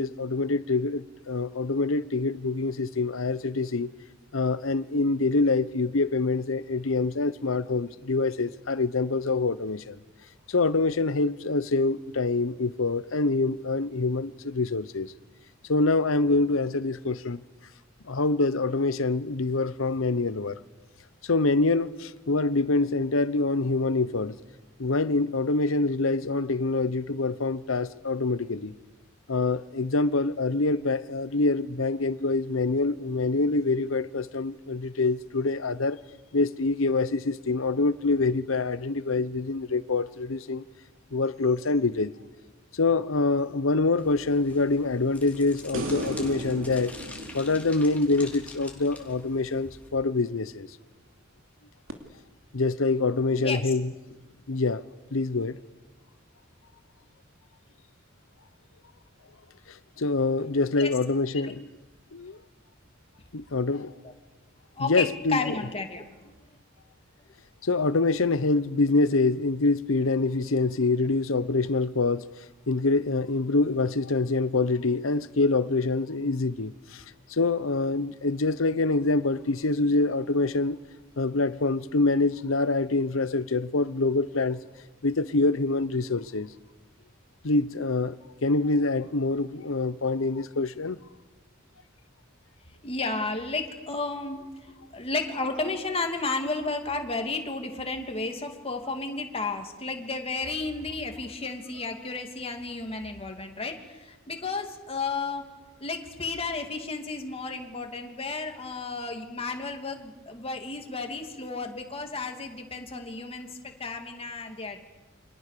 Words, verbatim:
is automated ticket, uh, automated ticket booking system I R C T C, uh, and in daily life U P I payments, A T Ms, and smart homes devices are examples of automation. So automation helps us save time, effort, and, hum- and human resources. So now I am going to answer this question: how does automation differ from manual work? So manual work depends entirely on human efforts, while in automation relies on technology to perform tasks automatically. Uh, example: earlier ba- earlier bank employees manual manually verified custom details. Today, other based e K Y C system automatically verify identifies within records, reducing workloads and delays. So uh, one more question regarding advantages of the automation, that what are the main benefits of the automations for businesses? Just like automation Yes. help. Yeah, please go ahead. So uh, just like Yes. automation, auto, yes, Okay, please carry go. on, carry on. So automation helps businesses increase speed and efficiency, reduce operational costs, incre- uh, improve consistency and quality, and scale operations easily. So uh, just like an example, T C S uses automation uh, platforms to manage large I T infrastructure for global clients with a fewer human resources. Please, uh, can you please add more uh, point in this question? Yeah, like um, like automation and the manual work are very two different ways of performing the task. Like they vary in the efficiency, accuracy, and the human involvement, right? Because uh, like speed and efficiency is more important, where uh, manual work uh, is very slower because as it depends on the human stamina and the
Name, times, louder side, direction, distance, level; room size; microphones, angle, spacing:
voice 1, 0.0-3.9 4.3-10.0 10.5-15.1 15.7-17.4 18.1-20.6 21.2-24.4 24.8-28.7 29.3-36.0 36.3-40.6 41.1-42.1 42.7-47.0 47.3-50.7 52.5-53.9 54.5-54.8 55.1-55.6 59.7-61.6 62.1-62.4 63.3-63.9 64.8-65.5 67.6-72.3 72.7-77.0 77.3-80.8 81.2-84.6 85.0-86.5 87.4-91.0, left 3 dB, 80° left, 0.9 m, -25 dB
sound 1, 44.0-49.9, left 2 dB, 5° left, 3.6 m, -46 dB
sound 2, 45.7-49.1 51.9-52.0, right 1 dB, 75° right, 2.8 m, -36 dB
voice 2, 53.3-53.7 60.8-60.9 64.0-64.1 64.8-66.3 92.8-105.5 105.8-114.8, left 3 dB, 30° left, 2.8 m, -33 dB
29.0 x 25.0 x 6.9 m
head